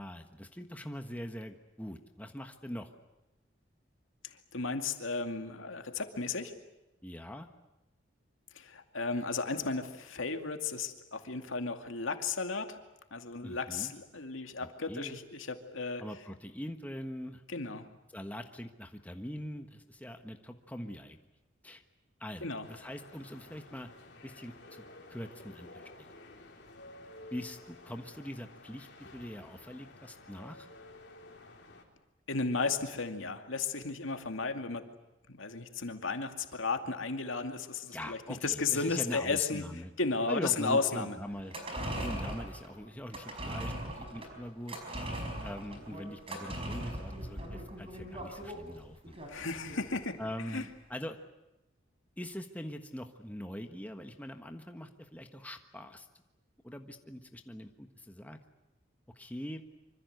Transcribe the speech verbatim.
Also, das klingt doch schon mal sehr, sehr gut. Was machst du noch? Du meinst ähm, rezeptmäßig? Ja. Ähm, also eins meiner Favorites ist auf jeden Fall noch Lachssalat. Also Mhm. Lachs liebe ich abgöttisch. Okay. Ich, ich habe äh, Haben wir Protein drin. genau, Salat klingt nach Vitaminen. Das ist ja eine Top-Kombi eigentlich. Also, genau. das heißt, um es vielleicht mal ein bisschen zu kürzen an der Stelle. Bist du kommst du dieser Pflicht, die du dir ja auferlegt hast, nach? In den meisten Fällen ja. Lässt sich nicht immer vermeiden, wenn man, weiß ich nicht, zu einem Weihnachtsbraten eingeladen ist, ist es Ja, vielleicht nicht das okay, das ist ja gesündeste 'ne Essen. Ausnahme. Genau, aber das Also, sind gut, hier und Ausnahmen. da mal hier und da mal ist ja auch ist ja auch 'n Stück Fleisch, tut nicht immer gut. Ähm, und wenn ich bei den Kohlenhydraten zurückgreife, kann's ja gar nicht so schlimm laufen. Ähm, also, ist es denn jetzt noch Neugier? Weil ich meine, am Anfang macht's ja vielleicht auch Spaß. Oder bist du inzwischen an dem Punkt, dass du sagst: „Okay,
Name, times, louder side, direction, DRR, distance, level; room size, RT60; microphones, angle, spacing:
voice 1, 0.0-2.9 7.0-7.5 13.4-13.9 14.6-15.2 16.0-17.4 18.1-21.2 21.6-21.8 22.2-23.9 24.2-26.1 27.3-30.7 37.9-39.9 40.3-41.5 42.0-44.8 45.4-49.2 50.2-51.2 52.2-56.1 56.6-58.4 59.1-59.7, equal, 10° left, 5 dB, 1.4 m, -42 dB
voice 2, 4.5-6.5 8.6-12.8 13.1-16.0 17.5-17.9 22.4-22.7 32.3-34.9 35.3-39.6 40.0-41.2 49.3-50.2 50.5-50.6, left 4 dB, 85° left, 5 dB, 2.3 m, -34 dB
sound 1, 22.6-31.8, left 2 dB, 55° left, 3.9 m, -52 dB
sound 2, 41.3-50.0 50.3-50.4, right 1 dB, 30° right, 4.9 m, -39 dB
25.5 x 25.5 x 8.0 m, 0.95 s
head